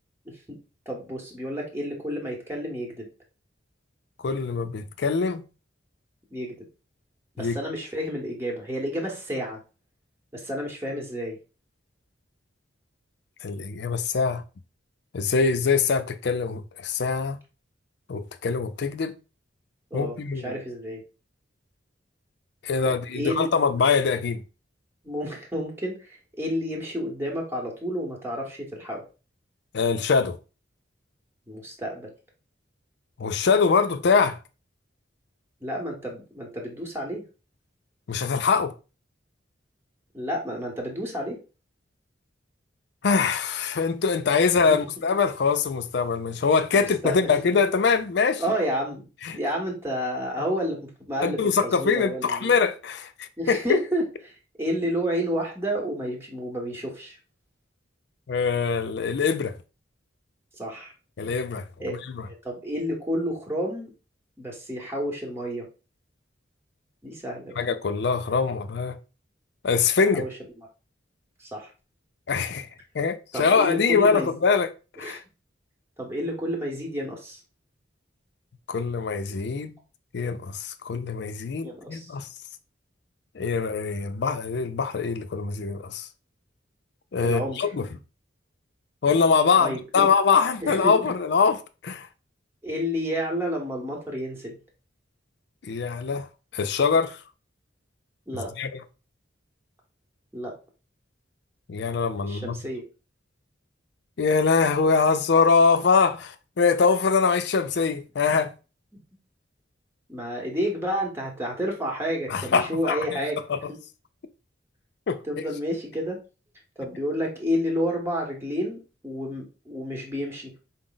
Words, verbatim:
طب بص، بيقول لك ايه اللي كل ما يتكلم يكذب؟ كل ما بيتكلم يكذب. بس انا مش فاهم الاجابه، هي الاجابه الساعه، بس انا مش فاهم ازاي. الإجابة الساعة. ازاي ازاي الساعة بتتكلم الساعة وبتتكلم وبتكذب؟ اه مش ممكن. عارف ازاي. ايه ده؟ طب دي, دي ايه غلطة ال- مطبعية دي أكيد. ممكن ممكن ايه اللي يمشي قدامك على طول وما تعرفش تلحقه؟ آه، الشادو. المستقبل. والشادو برضو بتاعك. لا، ما انت ما انت بتدوس عليه. مش هتلحقه. لا، ما, ما انت بتدوس عليه. انت انت عايزها مستقبل، خلاص المستقبل ماشي، هو الكاتب كاتبها مستقبل. كده تمام اه ماشي. يا عم، يا عم انت، هو اللي انتوا مقلب مثقفين، الفزورة هو انتوا اللي بي... حمرة. ايه اللي له عين واحدة وما يمش... وما بيشوفش؟ آه، ال- الإبرة. صح. الإبرة إيه... الإبرة. طب ايه اللي كله خرام بس يحوش المية؟ دي سهلة دي. حاجة كلها خرام ولا اسفنجة. يحوش المية. صح. طب شقاوة ايه اللي قديم كل ما انا، خد يز... بالك. طب ايه اللي كل ما يزيد ينقص؟ كل ما يزيد ينقص، كل ما يزيد ينقص. ينقص. ايه إيه البحر، ايه البحر، ايه اللي كل ما يزيد ينقص؟ آه، العمر. العمر. قلنا مع بعض، طيب لا مع ايه بعض. العمر العمر. ايه اللي يعلى لما المطر ينزل؟ يعلى. الشجر. لا. الزرع. لا. يعلى لما المطر. الشمسية. يا لهوي على الزرافة. إيه، طب افرض انا معيش شمسية ها. ما ايديك بقى، انت هت- هترفع حاجة كبشوة اي حاجة. خلاص. تفضل ماشي. ماشي كده. طب بيقول لك ايه اللي له اربع رجلين وم... ومش بيمشي؟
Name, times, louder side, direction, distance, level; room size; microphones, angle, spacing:
voice 1, 0.3-0.6 0.9-3.1 6.3-6.6 7.4-9.6 10.3-11.4 19.9-21.0 22.8-23.5 25.0-29.0 31.5-32.1 35.6-37.2 40.1-41.4 44.7-44.8 46.7-47.6 48.4-49.0 49.4-52.5 53.4-57.2 60.6-60.9 61.8-61.9 62.2-63.9 64.4-65.7 67.0-67.6 70.1-70.3 71.4-71.7 73.3-74.3 75.0-75.2 76.0-77.4 81.6-82.1 87.2-87.6 89.6-90.1 90.6-91.1 92.6-94.6 98.3-98.6 100.3-100.5 102.2-102.8 110.1-113.4 115.3-116.2 116.8-118.8 119.0-120.5, equal, 15° right, 0.9 m, -30 dB
voice 2, 4.2-5.4 7.4-7.6 13.4-14.4 15.1-17.4 18.1-19.2 19.9-20.6 22.6-24.4 29.7-30.4 33.2-34.4 38.1-38.7 43.0-48.4 49.2-49.4 51.2-53.8 58.3-59.6 61.2-62.3 67.6-69.0 69.6-70.2 72.3-72.7 72.9-74.7 75.0-75.2 78.7-79.7 80.1-82.3 83.3-86.1 87.1-87.9 89.0-92.1 95.6-96.3 96.5-97.2 98.3-98.7 101.7-102.6 104.2-108.5 112.3-113.0 113.5-113.6 115.1-115.2, left 5 dB, 65° left, 0.4 m, -23 dB
4.9 x 2.0 x 3.8 m
head